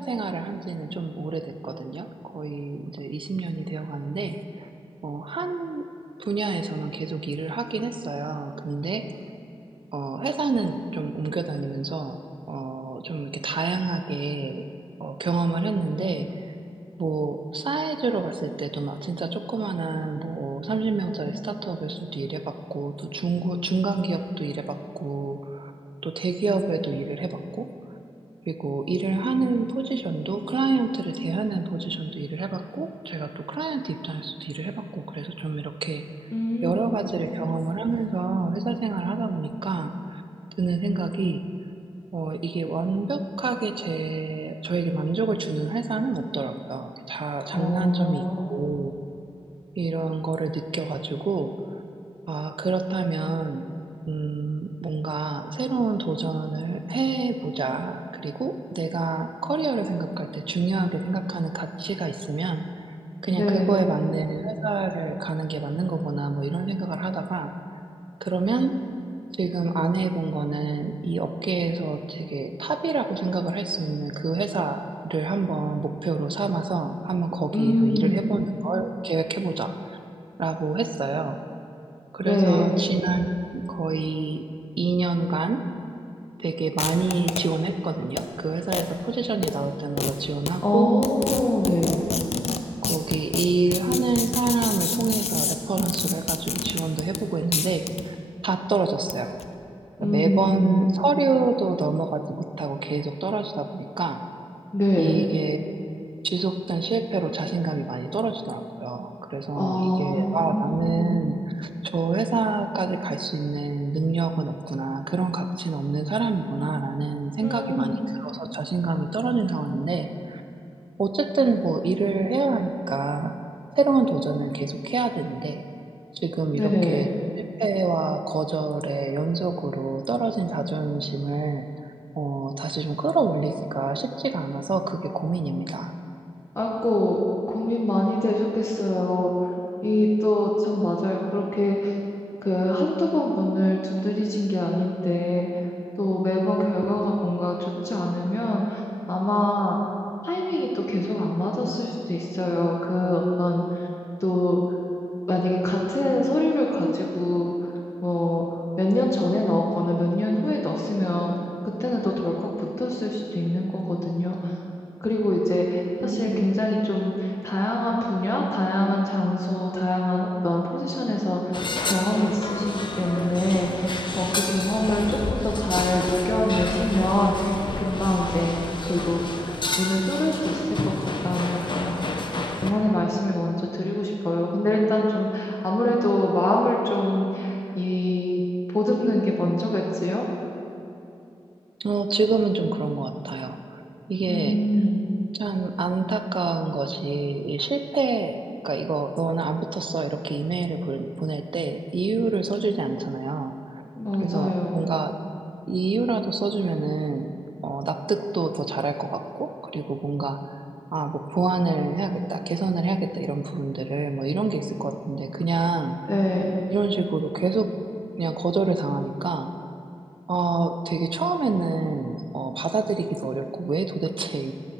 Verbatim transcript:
생활을 한 지는 좀 오래됐거든요. 거의 이제 이십 년이 되어 가는데 어 한 분야에서만 계속 일을 하긴 했어요. 근데 어 회사는 좀 옮겨 다니면서 어 좀 이렇게 다양하게 어 경험을 했는데 뭐 사이즈로 봤을 때도 막 진짜 조그마한 뭐 삼십 명짜리 스타트업에서도 일해 봤고, 또 중고 중간 기업도 일해 봤고, 또 대기업에도 일을 해 봤고, 그리고 일을 하는 포지션도 클라이언트를 대하는 포지션도 일을 해 봤고, 제가 또 클라이언트 입장에서도 일을 해 봤고, 그래서 좀 이렇게 여러 음. 가지를 경험을 하면서 회사 생활을 하다 보니까 드는 생각이, 어 이게 완벽하게 제 저에게 만족을 주는 회사는 없더라고요. 다 장단점이 어. 있고 이런 거를 느껴 가지고, 아 그렇다면 음 뭔가 '새로운 도전을 해 보자.' 그리고 내가 커리어를 생각할 때 중요하게 생각하는 가치가 있으면 그냥 '그거에 네. 맞는 회사를 가는 게 맞는 거구나.' 뭐 이런 생각을 하다가, 그러면 지금 안 해본 거는 이 업계에서 되게 탑이라고 생각을 할 수 있는 그 회사를 한번 목표로 삼아서 '한번 거기서 일을 해 음. 보는 걸 계획해 보자.'라고 했어요. 그래서 네. 지난 거의 이 년간 되게 많이 지원했거든요. 그 회사에서 포지션이 나올 때마다 지원하고, 어. 네. 거기 일하는 사람을 통해서 레퍼런스를 해 가지고 지원도 해 보고 했는데 다 떨어졌어요. 매번 음. 서류도 넘어가지 못하고 계속 떨어지다 보니까 네. 이게 지속된 실패로 자신감이 많이 떨어지더라고요. 그래서 이게 '아 아. 나는 저 회사까지 갈 수 있는 능력은 없구나. 그런 가치는 없는 사람이구나.'라는 생각이 많이 음. 들어서 자신감이 떨어진 상황인데, 어쨌든 뭐 일을 해야 하니까 새로운 도전을 계속해야 되는데, 지금 이렇게 네. 실패와 거절의 연속으로 떨어진 자존심을 어 다시 좀 끌어올리기가 쉽지가 않아서 그게 고민입니다. 아이고, 고민 많이 되셨겠어요. 이 또 참 맞아요. 그렇게 그 한두 번 문을 두드리신 게 아닌데 또 매번 결과가 뭔가 좋지 않으면 아마 타이밍이 또 계속 안 맞았을 수도 있어요. 그 어떤 또 만약에 같은 서류를 가지고 뭐 몇 년 전에 넣었거나 몇 년 후에 넣었으면 그때는 더 덜컥 붙었을 수도 있는 거거든요. 그리고 이제 사실 굉장히 좀 다양한 분야, 다양한 장소, 다양한 어떤 포지션에서 경험이 있으시기 때문에 어 그 경험을 조금 더 잘 녹여내시면 금방 이제 그래도 눈을 뚫을 수 있을 것 같다는 응원의 말씀을 먼저 드리고 싶어요. 근데 일단 좀 아무래도 마음을 좀 이 보듬는 게 먼저겠지요? 어 지금은 좀 그런 것 같아요. 이게 음. 참 안타까운 것이, 이 실패, 그러니까 "이거 너는 안 붙었어." 이렇게 이메일을 볼 보낼 때 이유를 써 주지 않잖아요. 그래서 맞아요. 뭔가 이유라도 써 주면은 어 납득도 더 잘할 것 같고, 그리고 뭔가 '아 뭐 보완을 해야겠다. 개선을 해야겠다.' 이런 부분들을, 뭐 이런 게 있을 것 같은데, 그냥 네. 이런 식으로 계속 그냥 거절을 당하니까 아 되게 처음에는 어 받아들이기도 어렵고 '왜 도대체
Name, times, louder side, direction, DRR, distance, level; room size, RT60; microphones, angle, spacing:
voice 1, 0.0-4.7 5.0-5.8 6.2-9.1 9.9-12.2 12.5-14.7 15.0-16.5 17.0-25.7 26.0-27.7 28.5-36.0 36.6-40.2 40.6-41.4 42.1-48.9 49.8-51.5 52.3-53.7 54.1-62.7 63.2-67.5 68.2-68.8 69.4-80.0 80.4-81.4 82.1-84.5 84.8-85.7 86.4-90.9 91.6-92.1 92.8-98.2 98.4-99.4 100.0-104.2 105.0-105.6 106.2-117.9 118.2-120.4 121.0-123.4 123.8-125.6 126.1-127.1 127.4-131.7 132.2-135.9 166.0-166.5 191.8-193.8 194.1-194.6 195.3-203.9 204.2-205.2 205.7-207.3 207.6-210.6 210.9-216.0 216.7-217.7 218.2-219.5 220.3-224.5, right 3 dB, 55° right, 9 dB, 0.6 m, -27 dB
voice 2, 36.3-37.1 47.4-48.5 63.3-63.8 77.5-78.3 82.2-82.7 90.6-92.0 100.0-101.0 104.7-105.2 109.5-111.2 117.4-118.0 126.5-127.1 136.6-139.5 139.8-142.0 142.4-145.6 146.0-149.8 150.2-153.9 154.2-154.8 155.3-157.7 158.0-161.4 161.8-164.5 165.0-179.2 179.8-182.2 182.6-188.4 188.7-190.3 194.3-195.1 203.9-204.8 216.1-216.5, left 1 dB, 25° left, -2 dB, 1.2 m, -24 dB
sound 1, 86.8-87.4 88.2-88.3 88.7-88.9 89.4-89.5 90.0-90.1 90.5-90.6 91.0-97.2 97.5-98.1 98.9-99.5, left 6 dB, 85° left, 0.5 m, -27 dB
sound 2, 171.5-182.7, left 3 dB, 50° left, 0.8 m, -30 dB
12.0 x 7.0 x 6.0 m, 2.7 s
wide cardioid pair, 80°, 10 cm